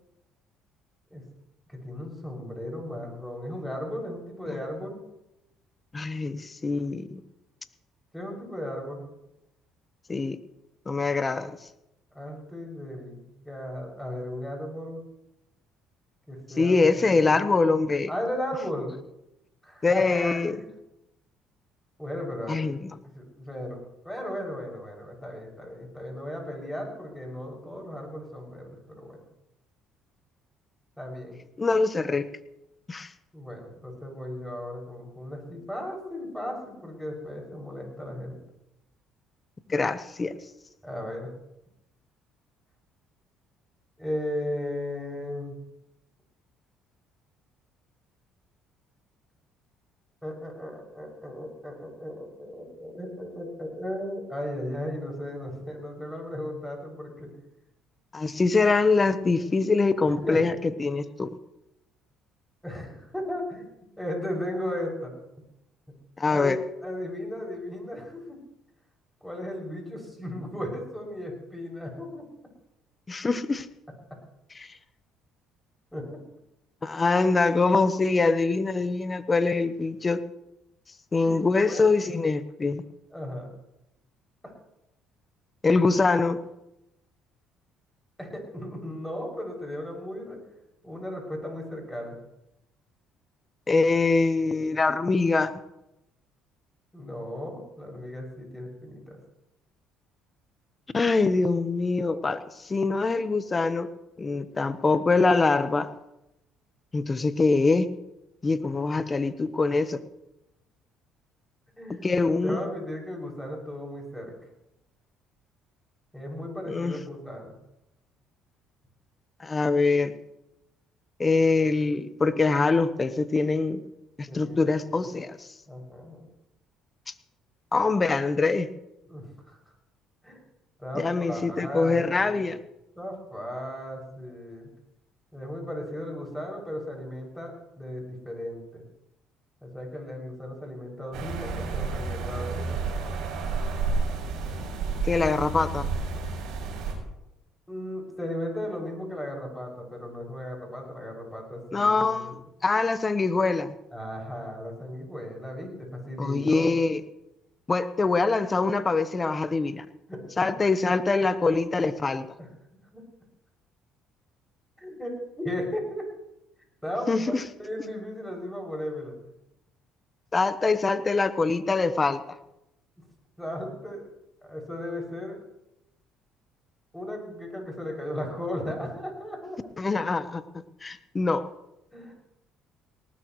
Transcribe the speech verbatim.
Es que tiene un sombrero marrón. ¿Es un árbol? ¿Es un tipo de árbol? Ay, sí, Sí, es un tipo de árbol. sí, no me agradas. Alto y delicado. A ver, un árbol que sea Sí, ese, el árbol, de... Ah, hombre. era el árbol. Sí. Bueno, pero... Ay, no. Bueno, bueno, bueno, bueno, bueno, está bien, está bien, está bien. No voy a pelear porque no todos los árboles son verdes, pero bueno, está bien. No lo sé, Rick. Bueno, entonces voy yo ahora con con una así fácil, fácil, porque después se molesta la gente. Gracias. A ver. Eh, Ay, ay, ay, no sé, no sé, no sé cuál preguntarte porque... Así serán las difíciles y complejas que tienes tú. Este tengo esta. A ver, Adi- Adivina, adivina. ¿Cuál es el bicho sin hueso ni espina? anda, ¿cómo así? Adivina, adivina cuál es el bicho sin Sin hueso y sin hueso. espina. Ajá. El gusano. No, pero sería una muy, re- una respuesta muy cercana. Eh, la hormiga. No, la hormiga sí tiene espinitas. Ay, Dios mío, padre. Si no es el gusano, mm, tampoco es la larva, entonces, ¿qué es? Oye, ¿cómo vas a salir tú con eso? Que un... Debo admitir que el gusano estuvo muy cerca. Es muy parecido al mm, gusano. a ver, el, porque ajá, los peces tienen estructuras Espinitas. óseas. Ajá. Hombre, Andrés, Está ya me hiciste coger fácil. rabia. Está fácil. Es muy parecido al gusano, pero se alimenta de diferente. O sea que el del gusano se alimenta de hormigas, este se alimenta de abejas. Que la garrapata. Mm, se alimenta de lo mismo que la garrapata, pero no es una garrapata, la garrapata sí. No, ah, la sanguijuela. Ajá, la sanguijuela, ¿viste? Facilito. Oye, bueno, te voy a lanzar una para ver si la vas a adivinar. Salta y salta y la colita le falta. Estaba bien difícil así para ponérmelo. Salta y salta y la colita le falta. Salte, eso debe ser una cuqueca que se le cayó la cola. No,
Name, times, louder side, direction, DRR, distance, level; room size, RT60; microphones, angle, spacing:
voice 1, 1.7-5.0 8.1-9.0 12.1-15.0 16.3-17.4 18.1-18.9 19.6-20.7 22.0-22.7 23.1-23.8 24.0-29.2 31.0-31.4 33.3-38.4 40.8-41.3 44.0-45.6 50.2-57.3 60.0-60.4 62.6-63.6 64.0-65.1 65.9-66.0 66.3-68.4 69.2-72.2 75.9-76.2 81.2-82.1 83.1-83.5 88.2-90.4 90.8-92.2 96.9-99.2 111.8-112.1 112.4-114.3 116.1-117.5 124.3-125.2 125.7-126.2 129.1-129.6 130.2-130.4 130.8-132.5 133.0-134.7 135.3-138.8 139.6-142.8 147.7-152.3 153.9-156.7 160.1-160.5 162.4-162.5 162.9-163.0 164.8-166.1 166.8-169.1 173.4-174.0 174.4-175.4 176.9-179.6 181.9-182.1, left 1 dB, 5° left, 0 dB, 6.8 m, -36 dB
voice 2, 5.9-7.2 10.1-10.4 10.9-11.6 16.6-18.1 19.8-20.6 22.5-22.8 31.6-32.3 32.9-33.1 39.7-40.3 58.1-61.3 66.2-66.6 73.1-73.7 74.6-74.7 76.8-80.2 81.1-82.8 85.6-86.4 93.7-95.6 100.9-103.9 104.2-105.9 106.9-107.9 108.4-110.0 111.9-112.7 116.7-116.9 119.4-120.2 121.2-123.8 124.2-125.5 127.7-128.7 130.9-132.6 145.0-145.9 151.7-152.3 152.6-153.7 156.2-157.0 157.7-159.8 160.4-162.3 167.1-167.4 170.3-172.2 179.8-181.5, left 3 dB, 25° left, 12 dB, 1.1 m, -24 dB
sound 1, 141.1-146.9, right 4 dB, 65° right, 7.3 m, -30 dB
19.0 x 19.0 x 3.2 m, 0.89 s
supercardioid pair, 85°, 0 cm